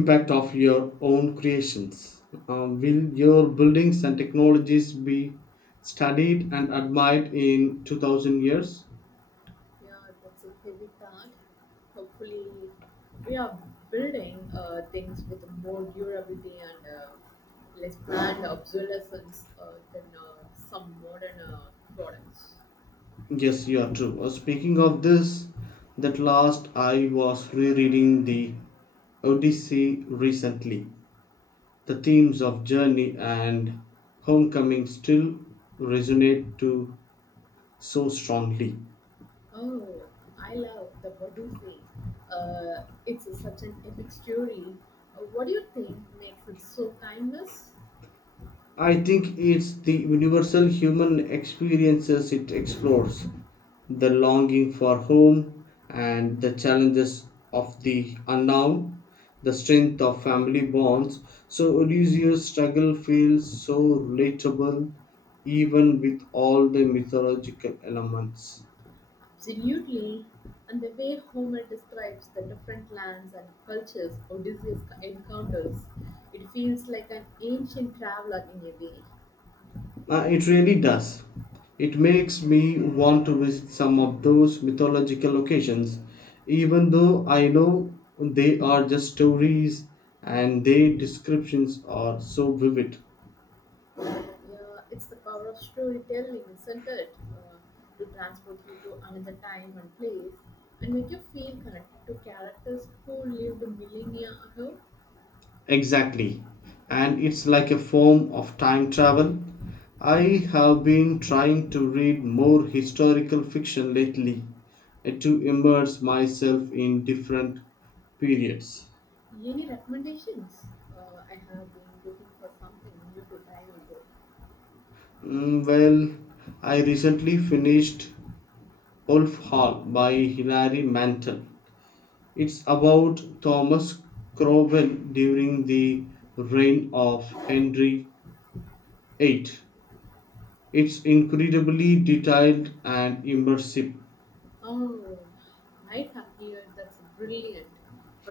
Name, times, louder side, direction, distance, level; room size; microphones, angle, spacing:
voice 1, 0.0-2.2 2.5-5.4 5.8-8.8 23.3-28.6 29.2-30.9 31.9-33.8 34.2-35.4 35.8-37.0 37.8-38.8 48.8-53.1 53.9-55.6 55.9-57.3 57.5-59.0 59.4-64.9 65.5-68.6 80.1-81.2 81.8-89.8 90.2-93.0 105.7-106.4 106.9-109.5 110.0-114.5 115.0-117.6 118.2-118.8 125.2-128.1 129.1-131.5 132.4-134.0 134.4-136.1 136.4-138.1 139.2-139.6 140.7-144.0, left 5 dB, 45° left, 0.4 m, -22 dB
voice 2, 12.0-12.7 13.3-13.6 13.9-17.1 17.8-19.2 19.6-19.8 20.1-20.3 20.7-21.6 22.0-22.2 23.9-24.0 39.5-40.1 40.4-41.7 42.3-44.8 45.2-46.3 46.8-47.5 48.8-49.0 52.6-53.3 69.5-70.2 70.7-71.6 71.9-76.0 76.3-78.9 92.3-92.4 94.0-94.8 95.3-97.1 98.1-98.6 98.8-100.3 100.8-101.8 102.3-102.8 103.1-104.7 109.1-109.2 109.6-109.7 110.1-110.2 110.9-111.0 119.3-120.5 121.0-121.2 121.5-121.6 122.0-122.1 122.4-122.5 123.5-123.6 123.9-124.0 129.5-129.6 137.3-137.7 144.6-145.2 145.9-146.6 147.2-147.6, left 2 dB, 15° left, 0.9 m, -35 dB
4.9 x 2.8 x 3.1 m
cardioid pair, 50°, 20 cm